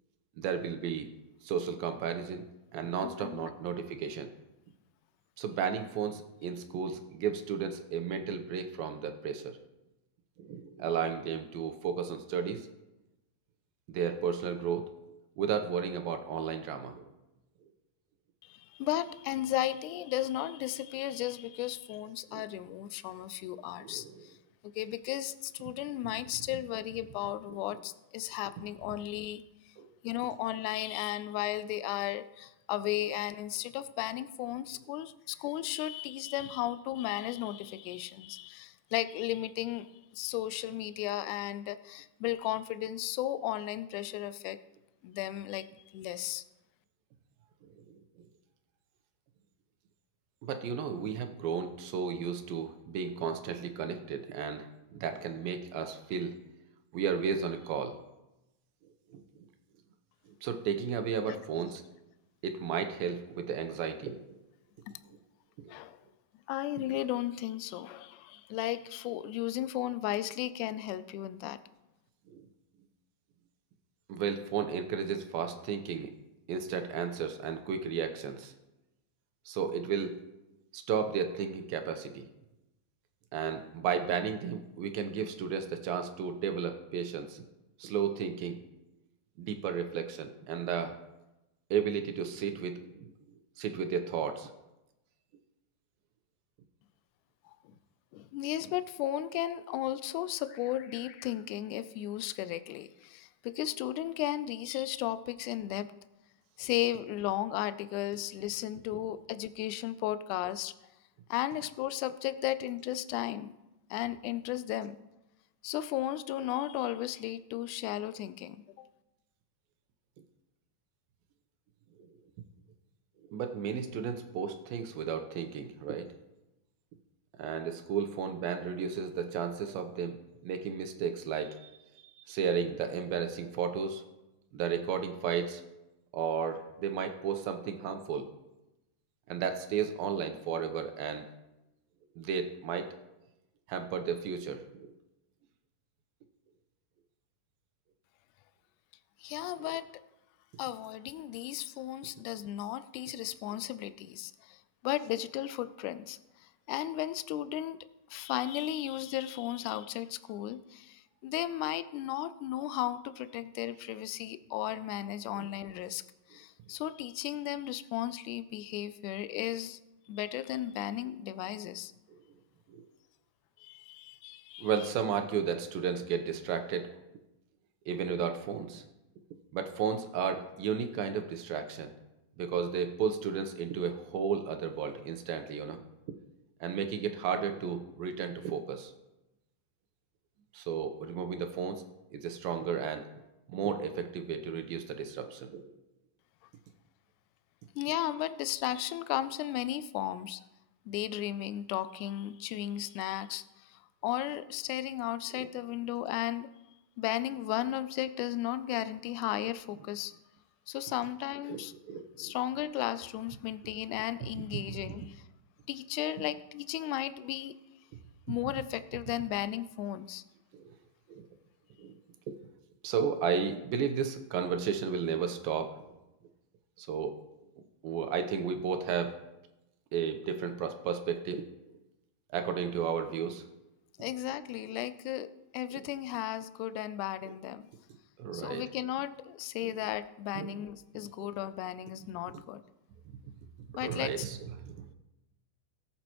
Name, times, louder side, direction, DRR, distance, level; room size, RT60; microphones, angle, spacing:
voice 1, 0.4-1.1 1.4-2.4 2.7-4.3 5.4-9.6 10.4-12.6 13.9-14.9 15.4-17.1 22.3-22.4 23.8-24.2 29.8-29.9 47.9-48.0 50.4-56.4 56.9-58.0 59.1-59.2 60.4-61.8 62.4-64.4 65.6-65.7 72.3-72.5 74.1-76.1 76.5-78.5 79.5-80.2 80.7-82.3 83.3-87.4 87.8-88.6 89.4-91.0 91.7-93.1 93.6-94.5 123.3-126.1 127.4-131.7 132.0-134.0 134.5-135.6 136.1-138.3 139.3-141.3 142.2-142.9 143.7-144.9 165.4-165.5 172.7-172.8 174.6-176.9 177.9-178.8 179.5-181.9 182.4-185.8 186.6-188.9 190.5-191.8 192.1-193.1 193.5-195.7 205.3-205.5 211.5-212.3 214.7-214.9 218.3-218.4 220.5-220.7 221.1-221.3 221.8-221.9 222.3-222.4 222.8-225.8 226.8-227.2 227.8-229.2 229.9-231.5 232.3-233.5 235.7-235.9 237.3-237.4 238.2-238.6 239.6-239.8 240.4-240.5 241.2-241.3 243.7-244.9, right 7 dB, 90° right, 7 dB, 2.7 m, -33 dB
voice 2, 3.0-3.5 18.4-24.3 24.6-29.4 30.0-44.6 45.0-45.7 45.9-46.4 61.2-61.5 64.9-65.0 65.7-66.0 66.5-71.6 98.1-105.9 106.6-110.7 111.3-113.5 113.9-115.0 115.6-118.9 149.2-149.9 150.6-157.8 158.1-166.0 166.3-169.8 170.1-171.9 173.6-174.7 197.8-200.5 200.9-206.5 207.0-210.1 210.7-211.7 212.2-215.2 215.7-217.5 218.3-220.2 234.0-235.3 235.5-237.6 238.3-242.6 243.7-244.3, left 14 dB, 85° left, 13 dB, 1.8 m, -35 dB
17.5 x 8.5 x 3.0 m, 0.96 s
omnidirectional pair, 4.0 m